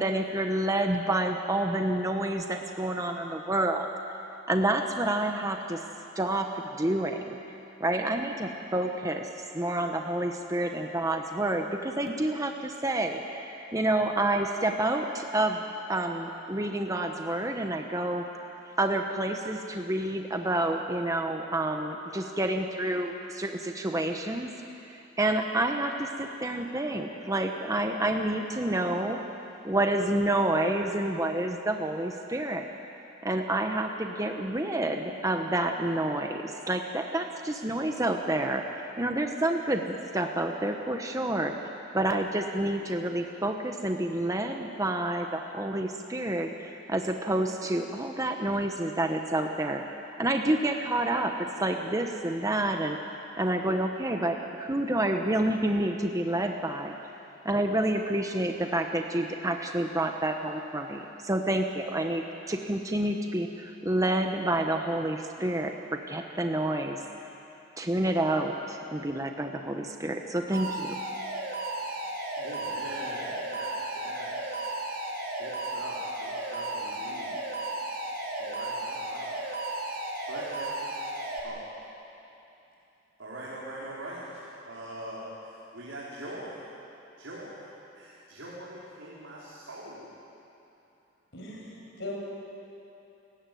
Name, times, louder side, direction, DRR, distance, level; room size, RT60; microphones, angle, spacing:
voice 1, 0.0-3.9 4.5-5.8 6.2-7.4 7.8-15.6 15.9-24.5 24.9-29.2 29.6-32.7 33.2-38.6 39.0-41.5 41.9-49.8 50.2-53.0 53.4-56.9 57.4-67.0 67.8-71.0, right 1 dB, 15° right, 4 dB, 1.0 m, -29 dB
Alarm, 70.5-81.4, right 2 dB, 50° right, 4.2 m, -34 dB
voice 2, 72.4-74.6 75.4-77.3 78.4-79.3 80.3-80.8 81.4-81.6 83.2-86.6 87.2-87.6 87.9-90.1, right 1 dB, 75° right, -7 dB, 4.5 m, -42 dB
voice 3, 91.3-92.2, left 2 dB, 65° left, -2 dB, 6.5 m, -39 dB
29.5 x 15.5 x 9.4 m, 2.9 s
head